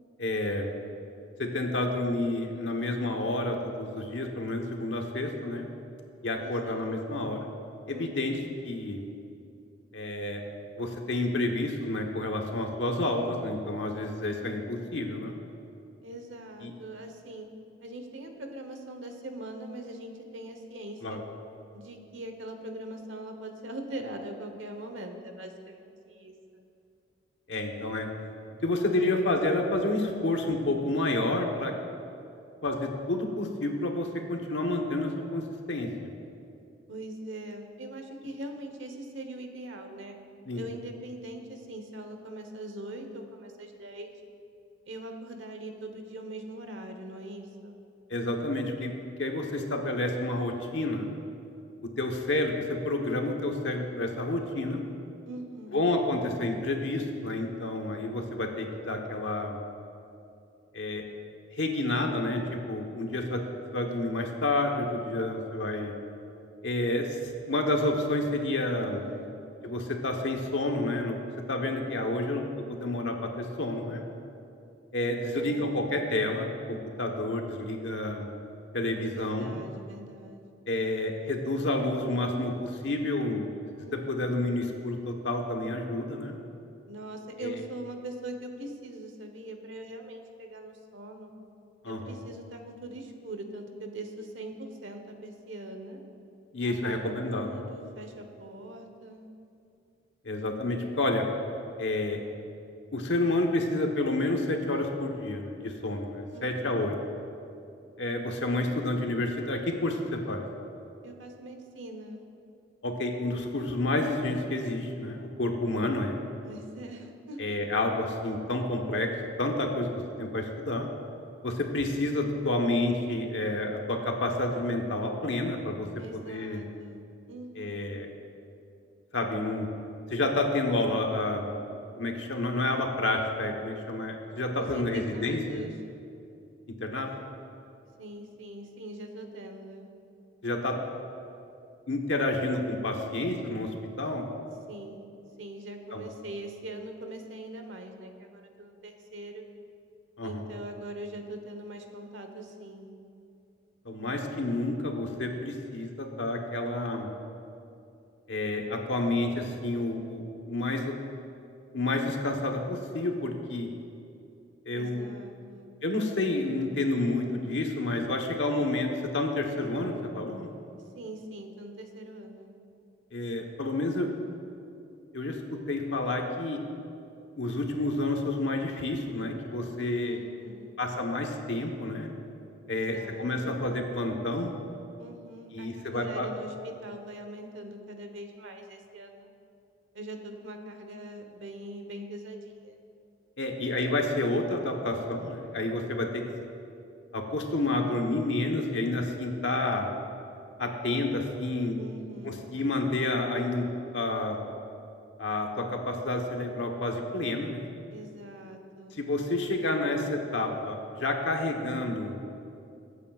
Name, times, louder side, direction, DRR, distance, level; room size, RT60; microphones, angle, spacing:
voice 1, 0.2-0.7 1.4-5.7 6.2-7.5 7.9-8.3 8.6-9.0 9.9-10.4 10.8-15.3 16.6-16.7 21.0-21.2 27.5-28.1 28.6-31.7 32.6-35.9 40.5-40.7 48.1-48.9 49.2-51.1 52.0-54.8 55.7-59.6 60.7-61.0 61.5-63.4 63.7-65.9 66.6-67.2 67.5-69.0 69.6-71.2 71.5-74.0 74.9-78.3 78.7-79.5 80.7-83.5 83.9-86.4 87.4-87.6 91.8-92.2 96.5-97.6 100.2-101.2 101.8-102.2 102.9-106.9 108.0-110.5 112.8-116.2 117.4-119.1 119.4-119.9 120.2-120.9 121.4-125.9 126.1-126.6 127.6-128.1 129.1-129.7 130.1-131.5 132.0-135.7 136.8-137.1 140.4-140.8 141.9-143.7 144.0-144.3 145.9-146.1 150.2-150.4 153.8-157.1 158.3-160.9 161.7-163.7 164.7-165.1 165.8-170.5 173.1-174.1 175.1-175.4 175.7-176.6 177.3-180.2 180.8-182.1 182.7-184.5 185.5-186.3 193.4-196.2 197.1-199.9 200.6-201.8 202.2-203.7 203.9-204.4 205.2-207.7 208.9-212.2, left 2 dB, 75° left, 2 dB, 1.1 m, -29 dB
voice 2, 6.4-7.1 7.9-8.4 16.0-17.5 17.8-21.2 21.7-26.6 36.9-40.2 40.5-44.1 44.9-47.8 55.3-55.9 68.7-69.3 75.2-75.9 79.0-80.4 83.8-84.4 86.9-91.3 91.8-96.0 96.6-99.3 106.3-106.9 111.0-112.2 116.4-117.4 126.0-127.0 127.3-127.9 134.6-135.7 138.0-139.9 144.7-145.0 145.4-149.5 150.2-152.9 164.7-165.7 170.9-172.5 180.0-180.7 182.7-183.6 185.0-189.3 189.9-192.8 201.7-202.4 207.9-209.0, right 1 dB, 90° right, 5 dB, 1.1 m, -42 dB
21.5 x 8.4 x 2.4 m, 2.6 s
head